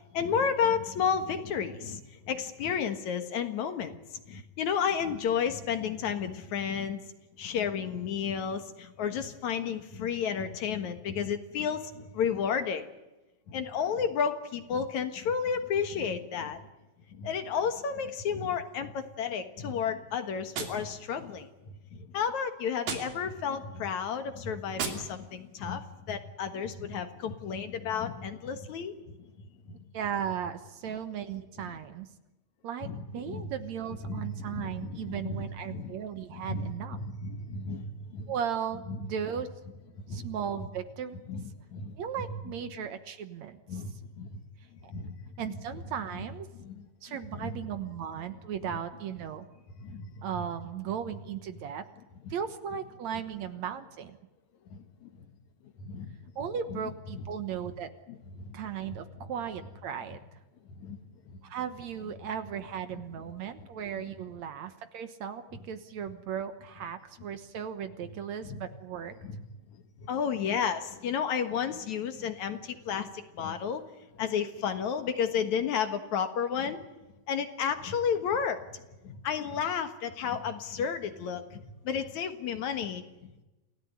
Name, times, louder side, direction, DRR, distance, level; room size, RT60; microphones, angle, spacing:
voice 1, 0.1-7.0 7.4-12.9 13.5-16.6 17.1-21.5 21.9-29.0 29.7-29.8 31.6-31.7 32.8-33.5 34.0-35.9 36.3-38.3 38.9-39.0 40.1-40.3 41.3-42.0 42.3-42.4 43.7-44.4 44.9-45.3 46.5-47.6 49.8-50.3 52.2-52.3 54.7-55.1 55.8-56.2 57.1-57.3 58.1-58.5 58.9-59.0 60.8-61.0 61.3-61.4 62.9-63.0 68.4-68.6 69.2-69.4 70.0-73.8 74.1-76.8 77.3-83.4, left 7 dB, 65° left, 8 dB, 2.7 m, -32 dB
Gunshot gunfire, 20.5-21.6 22.8-23.6 24.7-25.6, right 5 dB, 80° right, 4.7 m, -38 dB
voice 2, 29.9-32.1 32.6-37.0 38.3-39.5 40.1-41.2 42.0-43.8 45.4-46.5 47.0-49.5 50.2-51.8 52.3-54.2 56.4-57.9 58.5-60.2 61.4-69.1, right 8 dB, 65° right, 10 dB, 2.2 m, -36 dB
28.0 x 17.5 x 9.5 m, 1.0 s
omnidirectional pair, 3.8 m